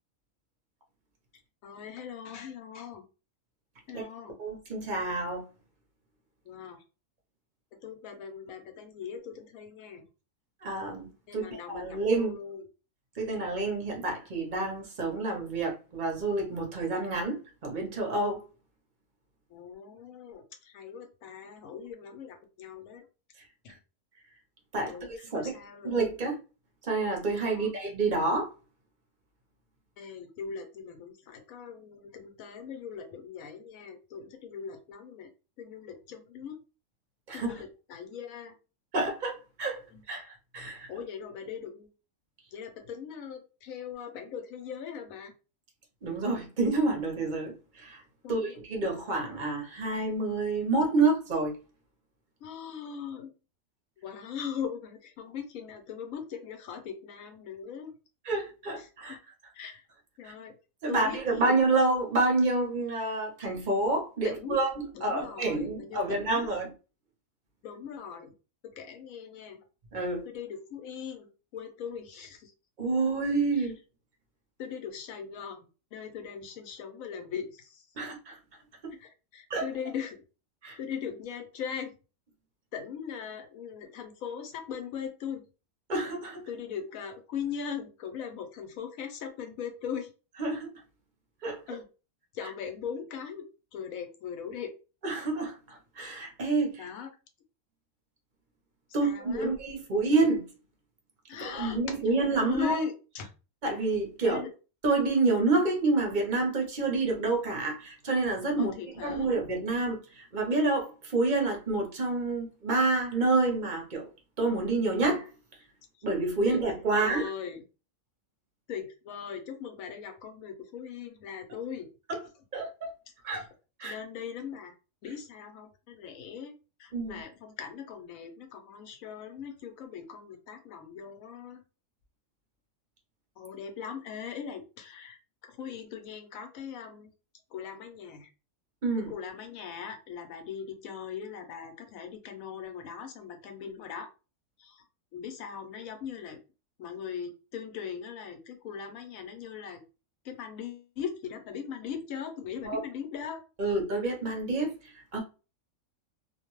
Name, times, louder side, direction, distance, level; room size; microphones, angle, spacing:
voice 1, 1.6-3.0 3.9-4.3 6.5-6.8 7.8-10.0 11.3-12.7 19.5-23.1 24.8-25.1 25.3-25.9 27.5-27.7 30.0-35.3 35.6-36.6 37.3-38.6 39.9-40.0 40.9-41.9 42.5-45.3 48.2-48.6 52.4-53.3 54.0-57.9 58.8-58.9 59.5-59.9 60.2-60.5 60.9-61.6 64.2-64.6 64.9-66.5 67.6-68.3 68.6-69.6 70.2-71.3 71.5-72.5 73.6-73.7 74.6-77.9 79.0-80.2 80.8-81.9 82.7-85.4 86.5-90.1 91.7-91.8 92.3-93.4 93.7-94.7 96.8-97.1 99.0-99.5 101.3-103.3 104.2-104.5 108.6-109.3 116.4-116.6 116.9-117.6 118.7-121.9 123.8-124.7 125.0-131.6 133.4-135.2 135.5-137.1 137.5-138.3 139.1-144.1 144.6-144.8 145.1-146.4 146.8-149.8 150.2-153.4, left 7 dB, 75° left, 1.0 m, -40 dB
voice 2, 4.4-5.5 10.6-12.3 13.1-18.4 24.7-25.5 25.8-26.4 26.8-28.5 37.3-37.5 38.9-39.8 40.1-40.9 46.0-48.0 48.3-51.5 58.3-59.2 60.2-60.3 60.8-64.7 65.0-66.7 69.9-70.3 72.8-73.8 78.0-78.4 78.8-78.9 79.5-79.7 80.6-80.8 85.9-86.4 90.4-90.7 91.4-91.6 95.0-96.9 98.9-100.5 101.4-102.8 103.6-104.4 104.8-108.7 109.0-114.0 114.4-115.3 116.0-117.3 122.1-122.2 122.5-122.9 123.2-123.5 123.8-124.0 126.9-127.2 138.8-139.1 152.6-152.8 153.6-155.2, right 3 dB, 40° right, 0.8 m, -28 dB
2.6 x 2.2 x 3.0 m
omnidirectional pair, 1.5 m